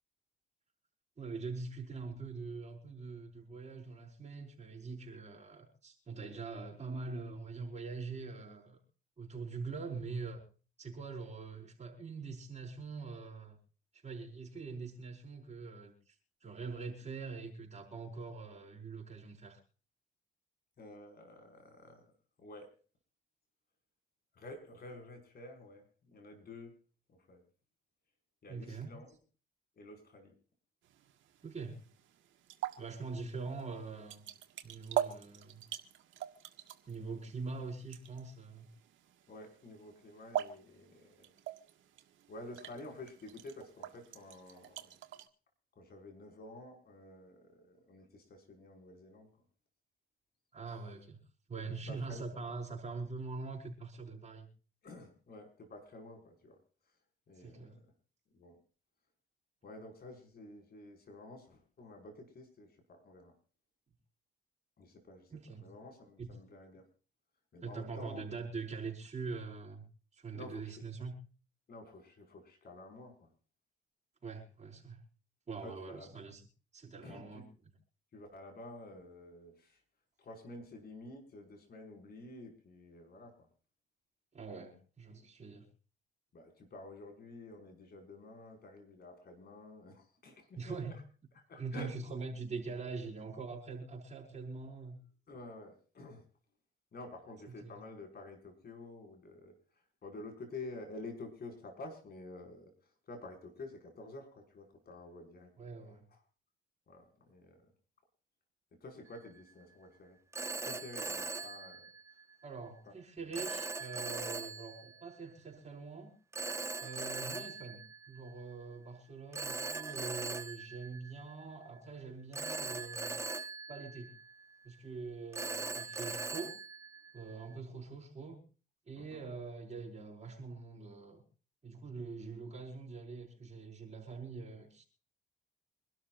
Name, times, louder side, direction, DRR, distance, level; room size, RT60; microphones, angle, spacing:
voice 1, 1.2-8.8 9.2-10.4 10.8-13.6 13.9-16.1 16.4-19.6 28.5-28.9 31.4-31.8 32.8-34.3 34.6-35.6 36.9-38.7 50.5-51.2 51.5-54.5 57.4-57.7 65.3-65.7 66.2-66.3 67.6-69.9 70.1-71.1 74.2-75.0 75.5-76.4 76.7-77.7 84.3-85.7 90.6-90.9 91.5-95.0 97.5-97.8 105.6-106.1 112.4-116.1 116.8-123.2 123.7-124.1 124.6-126.6 127.1-128.4 128.9-131.2 131.6-134.8, right 4 dB, 35° right, -7 dB, 5.2 m, -43 dB
voice 2, 20.8-22.1 22.4-22.7 24.3-26.7 27.1-27.4 28.4-29.1 29.8-30.3 39.3-41.3 42.3-44.9 45.8-49.3 51.9-52.2 54.8-56.6 57.3-57.9 58.3-58.6 59.6-63.3 64.8-65.3 65.6-66.8 67.5-68.2 70.3-70.9 71.7-73.3 75.6-76.1 77.0-77.5 78.1-79.8 80.2-83.5 86.3-90.7 91.5-92.0 95.3-96.2 96.9-99.5 100.0-102.7 103.1-105.5 106.9-107.6 108.8-110.2 110.6-111.9 113.3-113.4 129.0-129.2, left 2 dB, 50° left, 4 dB, 5.7 m, -50 dB
sound 1, 30.8-45.3, right 11 dB, 80° right, 1.6 m, -44 dB
Telephone, 109.1-109.4 110.3-112.3 113.3-115.1 116.3-118.5 119.3-121.7 122.3-124.7 125.3-127.5, right 3 dB, 15° right, 0.8 m, -41 dB
27.0 x 12.5 x 2.6 m, 0.38 s
cardioid pair, 90°, 20 cm